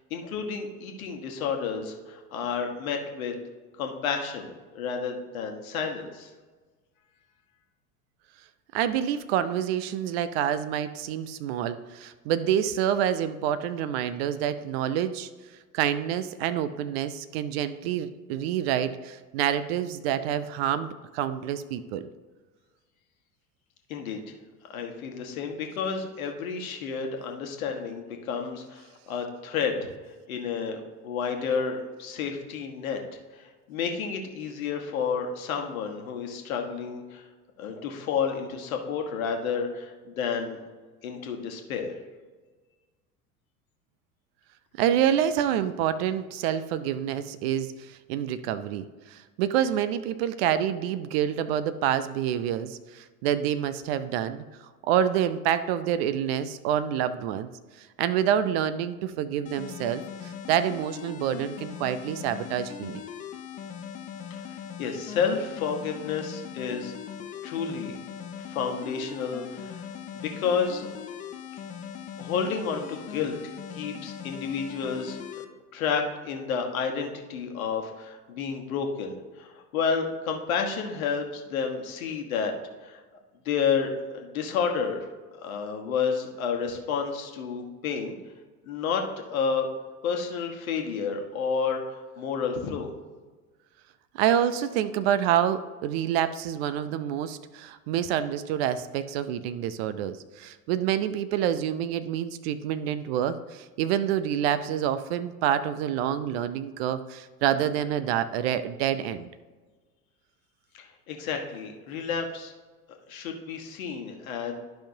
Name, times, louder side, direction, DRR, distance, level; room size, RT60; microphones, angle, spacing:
voice 1, 0.0-3.3 3.8-6.3 23.9-24.2 24.7-29.8 30.3-33.0 33.3-37.2 37.6-40.6 41.0-42.0 64.3-66.9 67.4-68.0 68.4-69.8 70.1-70.9 72.2-73.4 73.7-75.2 75.7-82.5 82.8-83.0 83.4-85.0 85.4-88.2 88.7-89.0 89.3-89.7 90.0-92.9 110.7-112.5 113.1-114.5, left 6 dB, 60° left, 4 dB, 1.3 m, -30 dB
voice 2, 8.7-15.3 15.7-22.1 44.8-54.4 54.9-57.5 58.0-63.0 94.1-109.3, right 10 dB, 45° right, 12 dB, 0.5 m, -27 dB
sound 1, 59.5-75.5, left 8 dB, 20° left, 0.4 m, -40 dB
11.5 x 5.6 x 2.7 m, 1.3 s
figure-of-eight pair, 75°, 46 cm